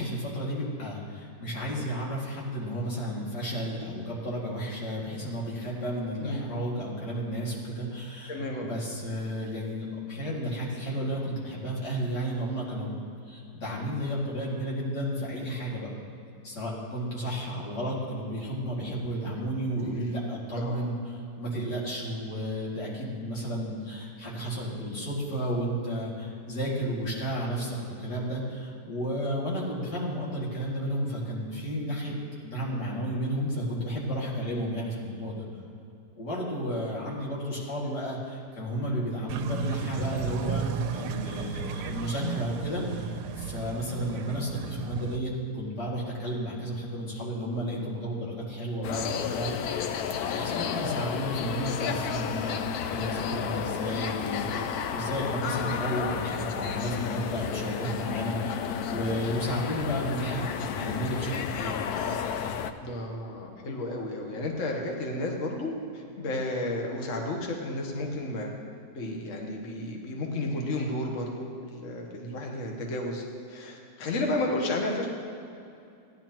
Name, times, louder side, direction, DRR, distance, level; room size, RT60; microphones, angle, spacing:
voice 1, 0.0-12.9 13.3-15.9 16.4-35.4 36.2-49.9 50.1-52.6 52.9-62.2, equal, 90° left, -5 dB, 2.9 m, -32 dB
voice 2, 8.3-8.7 20.5-20.8 62.8-68.5 68.9-75.1, left 1 dB, 50° left, 0 dB, 1.5 m, -32 dB
sound 1, 39.3-45.2, right 5 dB, 85° right, 1.2 m, -34 dB
sound 2, 48.8-62.7, left 7 dB, 75° left, 1.0 m, -32 dB
16.0 x 10.5 x 3.0 m, 2.6 s
omnidirectional pair, 1.8 m